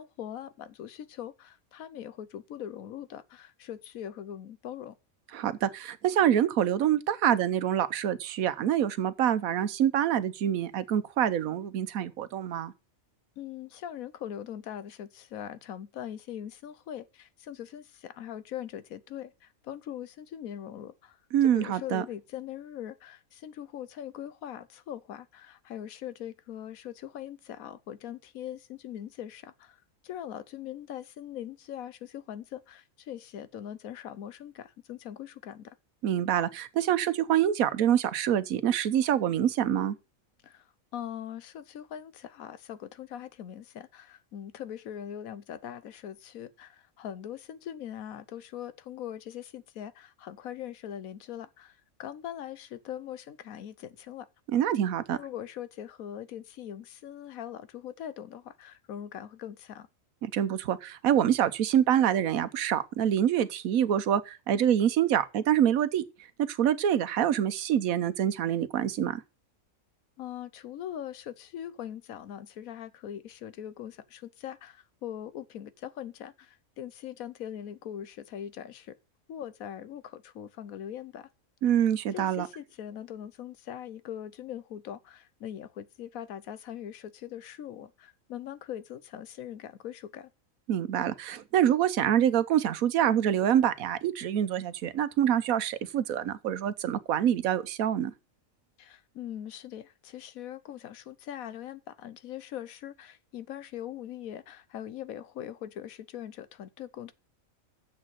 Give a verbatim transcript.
活啊，满足需求，他们也会逐步的融入的，社区也会更包容。好的，那像人口流动大的那种老社区啊，那有什么办法让新搬来的居民哎更快的融入并参与活动吗？嗯，像人口流动大的社区啊，常办一些迎新会、兴趣分享，还有志愿者结对，帮助新居民融入。就比嗯，如好的。说邻里见面日、新住户参与规划策划，还有设这个社区欢迎角或张贴新居民介绍，就让老居民带新邻居啊熟悉环境，这些都能减少陌生感，增强归属感的。明白了。那像社区欢迎角这种小设计，那实际效果明显吗？嗯，社区欢迎角啊，效果通常还挺明显。嗯，特别是人流量比较大的社区，很多新居民啊都说，通过这些细节，很快认识了邻居了，刚搬来时的陌生感也减轻了。哎，那挺好的。如果说结合定期迎新，还有老住户带动的话，融入感会更强。也真不错。哎，我们小区新搬来的人呀不少，那邻居也提议过说，哎，这个迎新角，哎，但是没落地。那除了这个，还有什么细节能增强邻里关系吗？呃，除了社区欢迎角呢，其实还可以设这个共享书架或物品的交换站，定期张贴邻里故事、才艺展示，或在入口处放个留言板。嗯，学这些到了。细节呢，都能增加一个居民互动，那也会激发大家参与社区的事务，慢慢可以增强信任感、归属感。明白了。那如果想让这个共享书架或者留言板呀一直运作下去，那通常需要谁负责呢？或者说怎么管理比较有效呢？嗯，是的呀。其实共享书架、留言板这些设施，一般是由物业、还有业委会或者是志愿者团队共同。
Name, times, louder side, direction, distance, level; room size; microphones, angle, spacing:
voice 1, 0.0-5.0 13.4-35.8 40.4-54.3 55.1-59.9 70.2-79.0 79.3-81.3 82.1-90.3 98.8-107.1, left 10 dB, 80° left, 1.2 m, -41 dB
voice 2, 5.3-12.7 21.3-22.0 36.0-40.0 54.5-55.2 60.2-66.0 66.4-69.2 81.6-82.5 90.7-98.1, right 10 dB, 80° right, 1.2 m, -26 dB
7.4 x 6.4 x 7.6 m
omnidirectional pair, 1.5 m